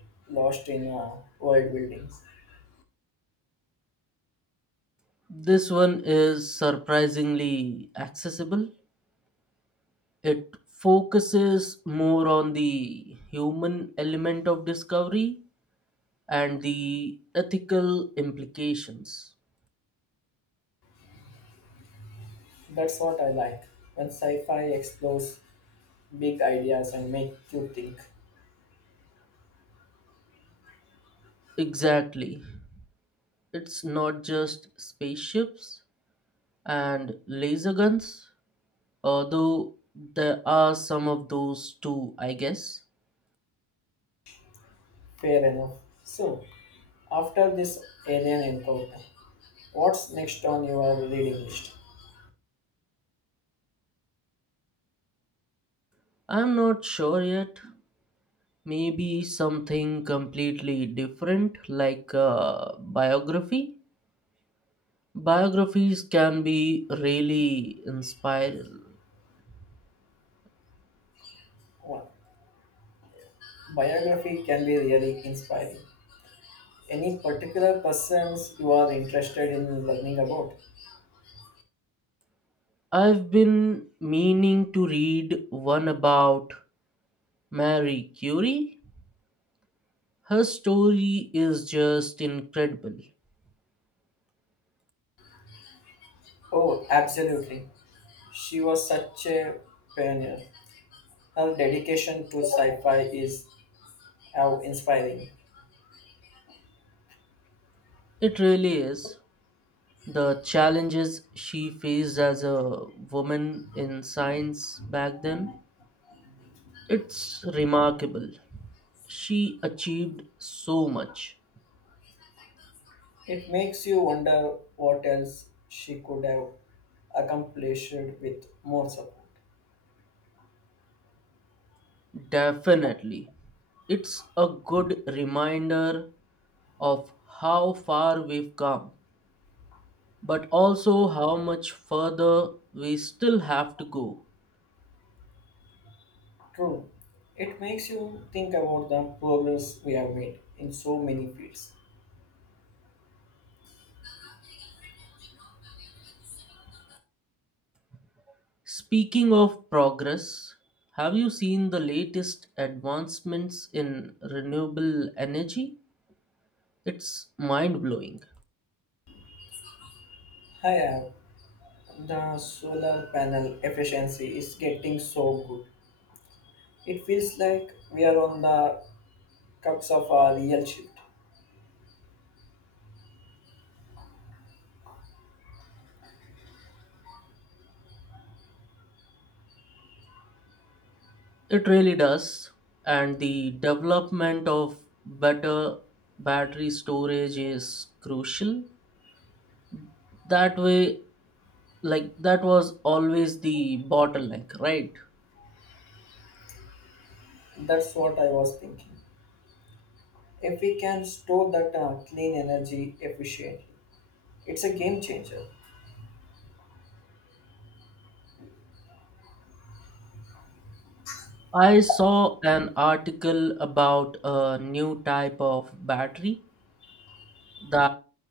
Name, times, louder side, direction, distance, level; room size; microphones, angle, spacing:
voice 1, 0.3-2.1 22.7-23.5 24.0-25.3 26.1-27.9 45.2-45.7 46.1-46.7 47.1-49.1 49.6-52.1 71.2-71.3 71.8-72.0 73.4-75.8 76.4-80.5 80.8-81.0 95.5-95.8 96.5-97.6 98.1-99.6 99.9-100.4 101.4-103.4 104.0-105.3 115.2-115.6 116.7-116.9 122.4-122.5 123.2-125.4 125.7-126.5 127.1-128.3 128.6-129.0 146.5-146.8 147.4-150.3 150.6-151.7 154.0-154.9 155.2-155.3 155.6-156.1 156.7-156.8 169.4-170.1 170.5-171.0 171.9-175.6 176.8-178.8 179.6-180.8 184.9-185.0 186.0-186.1 187.1-187.2 198.3-198.4 206.1-206.6 207.5-208.7 210.4-213.6 214.5-215.4 221.1-221.3 227.1-227.2 227.5-227.6, left 5 dB, 55° left, 1.4 m, -27 dB
voice 2, 5.3-8.7 10.2-10.4 10.8-15.4 16.3-19.3 31.6-32.4 33.5-35.8 36.7-38.2 39.0-39.7 40.0-42.8 56.3-57.5 58.7-63.7 65.1-68.7 82.9-86.6 87.5-88.7 90.3-93.0 108.2-109.1 110.1-115.5 116.9-118.4 119.1-121.3 132.1-133.2 133.9-136.0 136.8-137.0 137.3-138.9 140.2-144.1 158.7-160.5 161.0-165.7 166.9-168.2 191.5-192.5 192.8-194.7 195.1-195.7 196.2-198.6 199.7-199.9 200.3-201.0 201.8-205.0 221.5-226.4 227.6-227.9, right 1 dB, ahead, 0.6 m, -25 dB
11.5 x 5.1 x 2.9 m
cardioid pair, 180°, 46 cm